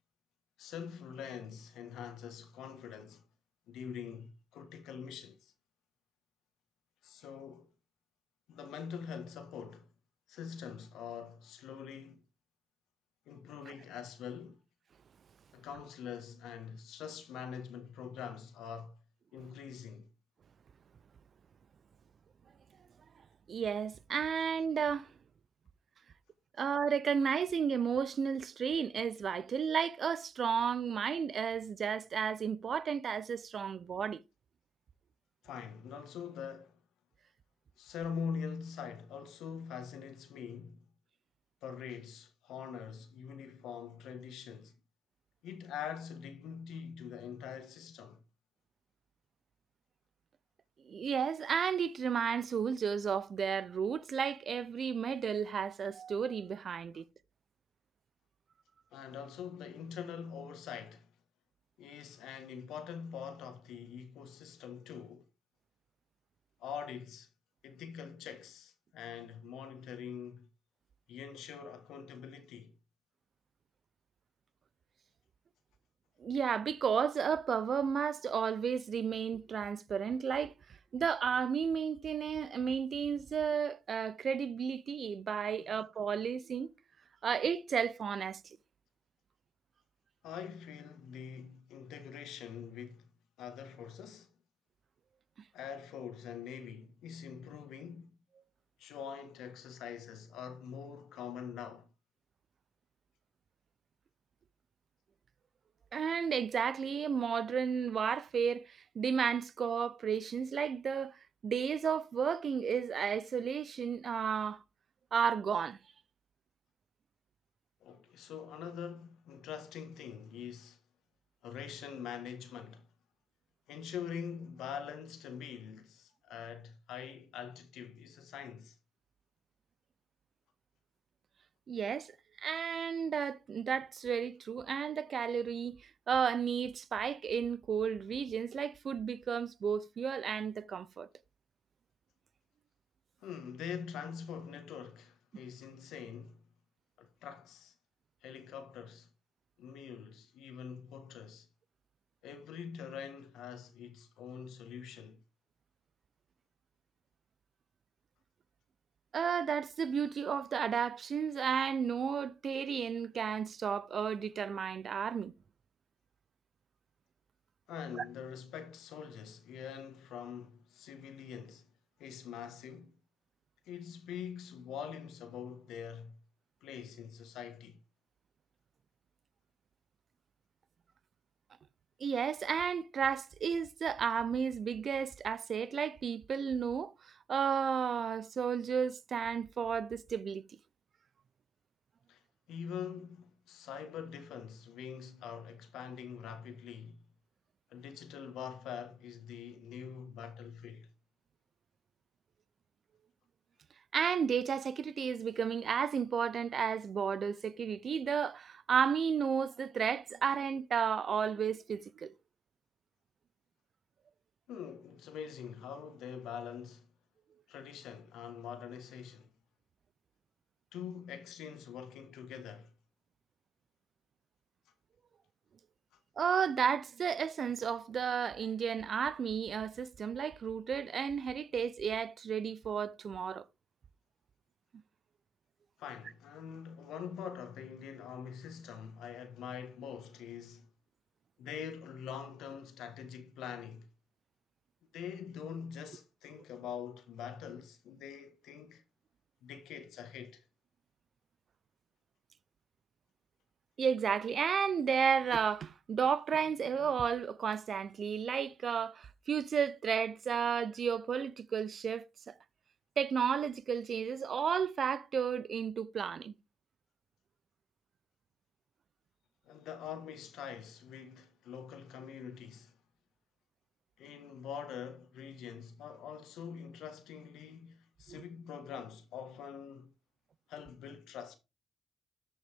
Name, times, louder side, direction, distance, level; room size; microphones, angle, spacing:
voice 1, 0.6-3.2 3.7-5.5 7.0-7.7 8.5-9.9 10.3-12.2 13.3-14.6 15.5-19.0 19.3-20.1 35.4-36.8 37.8-40.8 41.6-44.8 45.4-48.2 58.9-61.1 61.8-65.2 66.6-67.3 67.6-70.5 71.1-72.7 85.6-85.7 90.2-93.1 93.4-94.3 95.5-98.1 98.8-101.9 117.8-120.8 121.4-122.9 123.7-128.8 143.2-146.4 147.0-147.7 148.2-149.1 149.6-151.5 152.2-155.2 167.7-171.7 172.0-173.0 173.6-176.2 176.6-177.8 192.1-192.2 192.5-197.0 197.7-200.9 214.5-216.9 217.5-219.3 220.7-222.7 235.8-240.7 241.4-243.9 244.9-248.8 249.4-250.4 269.4-272.8 274.0-279.9 280.5-281.4, left 7 dB, 85° left, 1.4 m, -44 dB
voice 2, 23.5-25.1 26.6-34.2 50.9-57.0 76.2-80.5 80.9-86.7 87.2-88.4 105.9-111.2 111.4-114.6 115.1-115.8 131.7-132.1 132.4-141.1 159.1-165.3 182.0-186.9 187.3-190.4 203.9-212.1 226.2-233.4 253.8-262.3 263.0-266.3 278.1-278.2, right 7 dB, 60° right, 0.5 m, -33 dB
13.0 x 5.4 x 3.5 m
cardioid pair, 65°, 0 cm